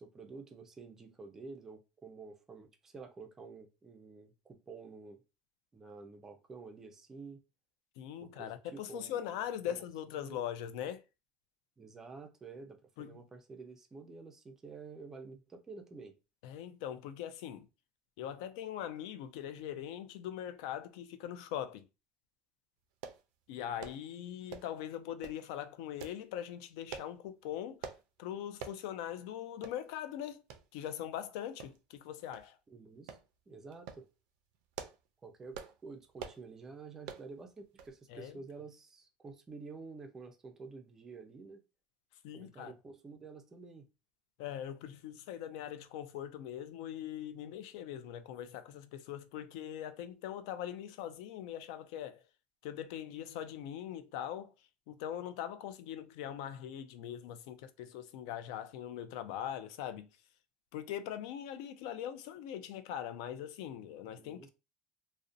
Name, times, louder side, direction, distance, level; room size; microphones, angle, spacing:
voice 1, 0.0-5.2 5.7-7.4 8.2-9.9 10.2-10.4 11.8-16.1 32.7-33.2 33.5-34.1 35.2-41.6 42.3-43.9 64.2-64.5, right 4 dB, 15° right, 0.3 m, -50 dB
voice 2, 8.0-11.0 13.0-13.3 16.4-17.7 18.2-21.9 23.5-27.9 28.2-30.4 30.7-32.6 38.1-38.4 42.2-42.7 44.4-52.2 52.6-54.5 54.9-60.1 60.7-64.5, left 10 dB, 90° left, 0.3 m, -41 dB
Close Combat Baseball Bat Head Hits Multiple, 23.0-23.2 23.8-24.0 24.5-24.8 25.2-25.4 26.0-26.2 26.9-27.1 27.8-28.0 28.6-28.8 29.2-29.3 29.6-29.8 30.5-30.6 31.6-32.0 32.3-32.5 33.1-33.3 33.7-34.0 34.5-35.1 35.5-35.8 36.2-36.4 37.0-37.3 37.8-38.0 38.3-38.4, right 7 dB, 85° right, 0.4 m, -45 dB
2.5 x 2.0 x 2.5 m
cardioid pair, 180°, 3 cm